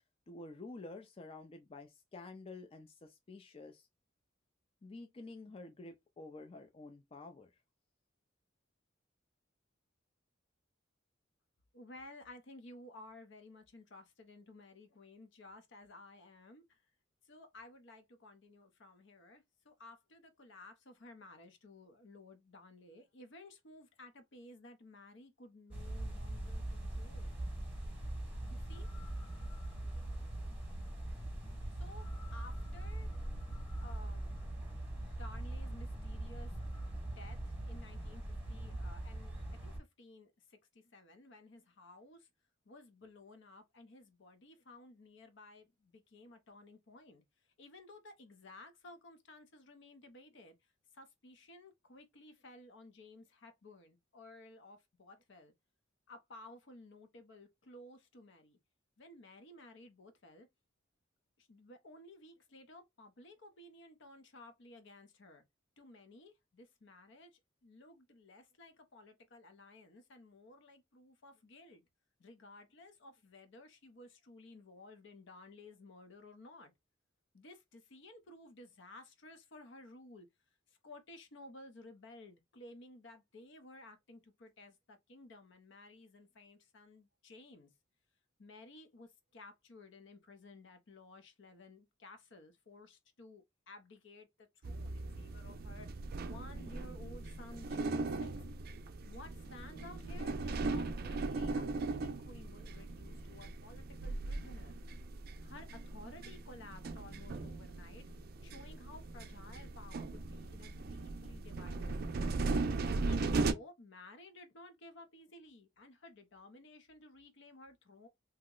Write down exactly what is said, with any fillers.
to a ruler surrounded by scandal and suspicious, weakening her grip over her own power. Well, I think you are very much interested into Mary Queen, just as I am. So I would like to continue from here. So after the collapse of her marriage to Lord Darnley, events moved at a pace that Mary could no longer control. You see, so after um, Darnley's mysterious death in nineteen fifty uh, and I think fifteen sixty-seven, when his house was blown up and his body found nearby became a turning point. Even though the exact circumstances remain debated, suspicion quickly fell on James Hepburn, Earl of Bothwell, a powerful notable close to Mary. When Mary married Bothwell, only weeks later, public opinion turned sharply against her. To many, this marriage looked less like a political alliance and more like proof of guilt, regardless of whether she was truly involved in Darnley's murder or not. This decision proved disastrous for her rule. Scottish nobles rebelled, claiming that they were acting to protect the kingdom and Mary's infant son James. Mary was captured and imprisoned at Loch Leven Castle, forced to abdicate the throne in favor of her one-year-old son James. What stands out here is how quickly the queen was reduced to a political prisoner. Her authority collapsed almost overnight, showing how fragile power could be in a deeply divided society. So, Mary did not give up easily, and her determination to reclaim her thro-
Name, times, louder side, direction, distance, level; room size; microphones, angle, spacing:
voice 1, 0.3-3.9 4.8-7.5, left 2 dB, 30° left, 0.4 m, -50 dB
voice 2, 11.7-16.8 17.2-27.4 28.5-28.9 31.8-33.1 33.8-34.3 34.9-36.6 36.9-39.3 39.6-42.3 42.7-47.2 47.6-50.5 50.9-55.5 56.1-58.6 59.0-60.5 61.4-65.4 65.8-71.8 72.2-76.7 77.3-80.3 80.7-87.7 88.4-98.4 99.1-104.8 105.4-108.1 108.4-112.6 113.1-118.1, left 2 dB, 65° left, 0.7 m, -55 dB
sound 1, 25.7-39.8, right 1 dB, 5° right, 1.1 m, -41 dB
Retro Elevator, 94.6-113.5, right 3 dB, 50° right, 0.4 m, -38 dB
2.8 x 2.0 x 3.7 m
head